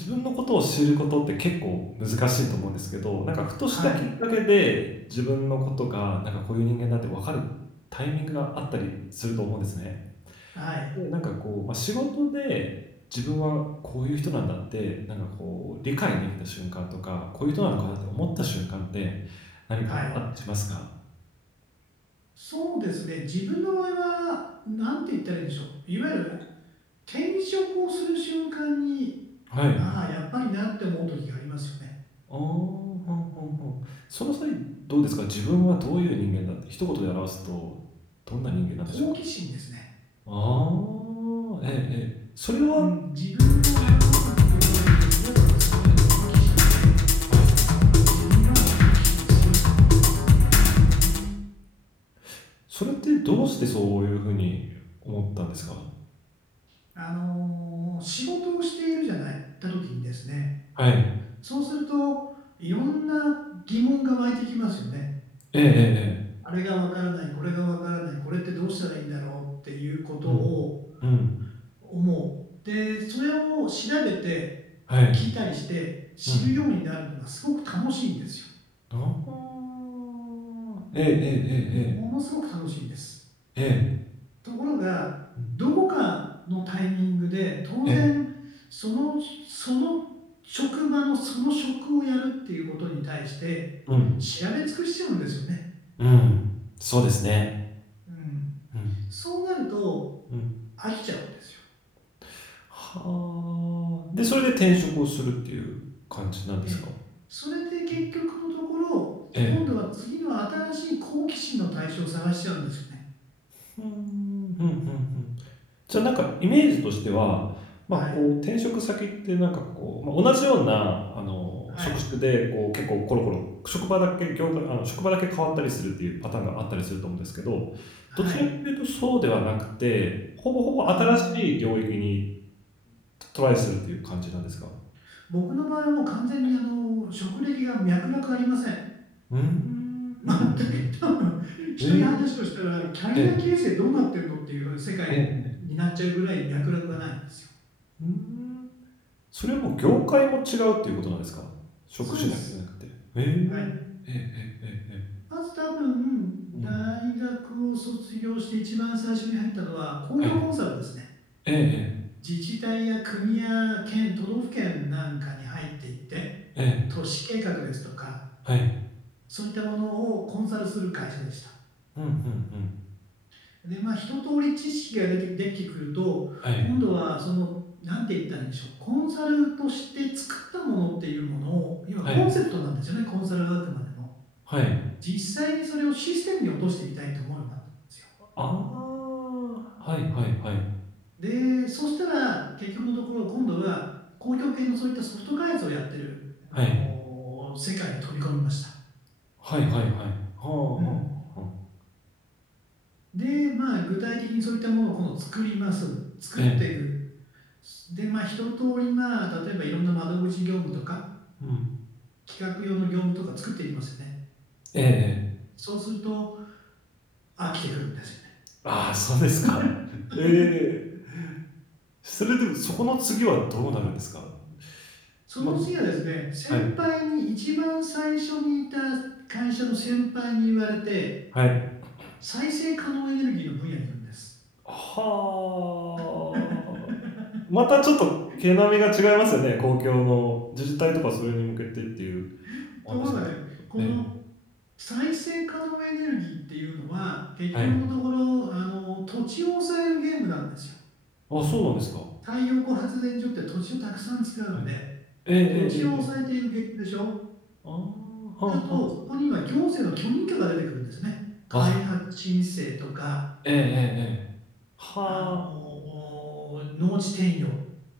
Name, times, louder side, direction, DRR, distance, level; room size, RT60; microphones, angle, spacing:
voice 1, 0.0-3.9 4.2-7.4 7.9-9.9 10.3-10.6 11.0-12.7 13.1-20.2 20.5-20.8 29.5-29.8 32.3-37.8 38.3-39.0 40.3-42.1 42.4-42.9 43.8-43.9 45.8-46.0 47.3-47.5 50.6-51.4 52.2-52.4 52.7-54.6 55.0-55.9 60.8-61.1 65.5-66.2 70.2-70.4 71.0-71.3 74.9-75.1 76.3-76.5 78.9-82.0 83.6-83.9 85.4-85.5 87.9-88.0 93.9-94.1 96.0-96.4 96.8-97.5 98.7-98.9 100.3-100.5 102.2-105.8 106.1-106.9 109.3-109.5 113.8-115.3 115.9-123.4 123.6-129.5 129.8-130.1 130.4-132.2 133.3-134.7 139.3-140.4 141.8-142.2 143.1-143.3 145.1-145.5 148.0-148.7 149.3-151.5 151.9-152.6 153.1-155.0 156.5-156.8 160.2-160.3 161.5-161.9 166.6-166.8 168.4-168.7 172.0-172.7 176.4-176.6 182.0-182.2 184.5-184.8 188.4-190.6 196.5-196.8 199.4-201.0 201.4-201.5 206.4-206.6 211.4-211.7 214.7-215.2 218.6-219.6 220.1-220.8 221.0-221.4 222.0-225.0 225.4-225.5 225.9-226.0 226.5-226.7 231.3-231.6 232.0-232.1 234.7-236.8 237.5-242.2 242.8-243.1 243.8-244.0 247.5-247.8 251.3-252.1 254.5-254.7 255.3-256.1 257.6-258.8 261.5-261.7 263.4-264.2 264.8-265.4, left 1 dB, 25° left, 3 dB, 0.6 m, -25 dB
voice 2, 3.7-4.0 10.5-10.9 19.9-20.1 22.4-26.4 27.1-29.1 29.8-31.9 38.9-39.8 42.8-46.9 48.1-49.7 50.1-50.2 56.9-60.5 61.4-62.2 62.6-65.0 66.4-70.7 71.8-72.3 72.6-74.5 75.1-75.9 76.2-78.4 81.7-83.2 84.4-85.1 85.4-90.0 90.4-93.6 94.2-95.6 98.1-98.5 98.9-100.0 100.8-101.6 106.6-106.8 107.3-109.1 109.4-113.0 117.9-118.2 121.7-122.0 128.1-128.4 130.8-131.4 135.0-138.8 140.2-145.2 145.6-147.4 152.0-152.5 153.5-153.7 155.3-161.0 162.2-166.2 166.9-168.2 169.3-171.5 173.3-177.5 177.8-184.0 185.0-187.5 187.9-188.1 191.2-193.8 194.2-196.2 196.5-198.7 200.7-201.0 203.1-206.9 207.6-211.0 212.3-214.1 215.6-216.6 217.4-218.1 225.3-229.0 229.3-231.1 232.2-234.3 236.3-236.4 236.7-236.8 237.2-237.4 242.4-244.0 244.8-250.7 252.2-254.8 255.5-257.1 258.5-261.1 261.5-263.2 265.0-267.5, equal, 75° right, -3 dB, 1.0 m, -28 dB
sound 1, 43.4-51.2, left 4 dB, 75° left, 0.4 m, -17 dB
4.7 x 3.4 x 3.0 m, 0.76 s
head